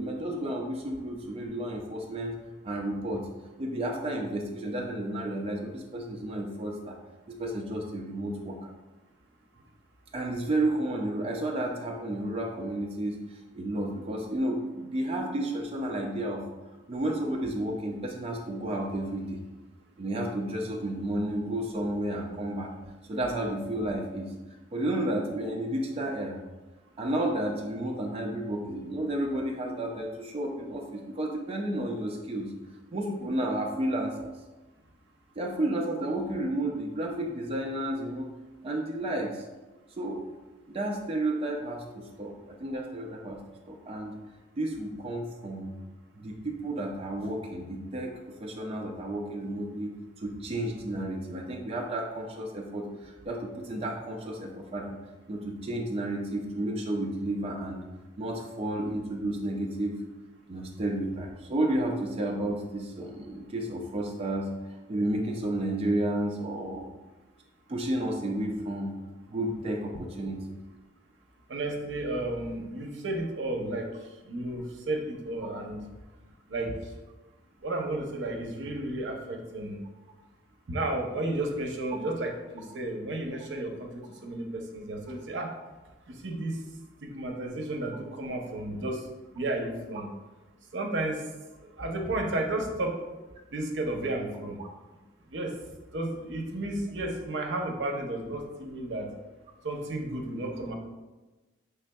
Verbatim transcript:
You might just go and whistle blow to maybe law enforcement and report. Maybe after investigation, that's when they now realize, well, this person is not a fraudster. This person is just a remote worker. And it's very common. I saw that happen in rural communities a lot because, you know, they have this traditional idea of, you know, when somebody is working, the person has to go out every day. You know, you have to dress up in the morning, go somewhere and come back. So that's how they feel life is. But you know that we are in the digital era. And now that remote and hybrid working, not everybody has that time to show up in office because depending on your skills, most people now are freelancers. They are freelancers, they're working remotely, graphic designers, you know, and the likes. So that stereotype has to stop. I think that stereotype has to stop. And this will come from the people that are working, the tech professionals that are working remotely to change the narrative. I think we have that conscious effort. We have to put in that conscious effort rather, you know, to change the narrative, to make sure we deliver and not fall into those negative, you know, stereotypes. So what do you have to say about this um, case of fraudsters, maybe making some Nigerians or pushing us away from good tech opportunities? Honestly, um, you've said it all. Like you've said it all, and like what I'm going to say, like it's really, really affecting. Now, when you just mention, just like you said, when you mention your country to so many persons, and so you say, ah, you see this stigmatization that will come out from just where are you from. Sometimes, at the point, I just stop being scared of where I'm from. Yes, does it means yes, you might have a bad name, does not still mean that something good will not come out.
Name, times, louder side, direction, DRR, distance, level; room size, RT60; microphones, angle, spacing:
voice 1, 0.0-2.4 2.6-3.3 3.6-7.0 7.3-8.7 10.1-16.4 16.9-19.4 20.0-22.7 23.1-24.3 24.7-26.4 27.0-32.5 32.9-34.3 35.4-38.3 38.6-39.5 40.0-40.2 40.7-43.4 43.7-44.1 44.6-45.7 46.1-55.0 55.3-57.8 58.2-60.0 60.5-64.5 64.9-66.9 67.7-68.9 69.3-70.6, right 1 dB, 30° right, 0 dB, 0.4 m, -32 dB
voice 2, 71.5-75.8 76.5-76.9 77.6-79.9 80.7-85.5 86.1-86.6 87.0-89.1 89.3-90.1 90.7-91.2 91.8-93.0 93.5-94.6 95.3-95.6 95.9-99.1 99.6-100.7, right 2 dB, 80° right, 2 dB, 0.7 m, -33 dB
5.7 x 3.4 x 2.2 m, 1.2 s
head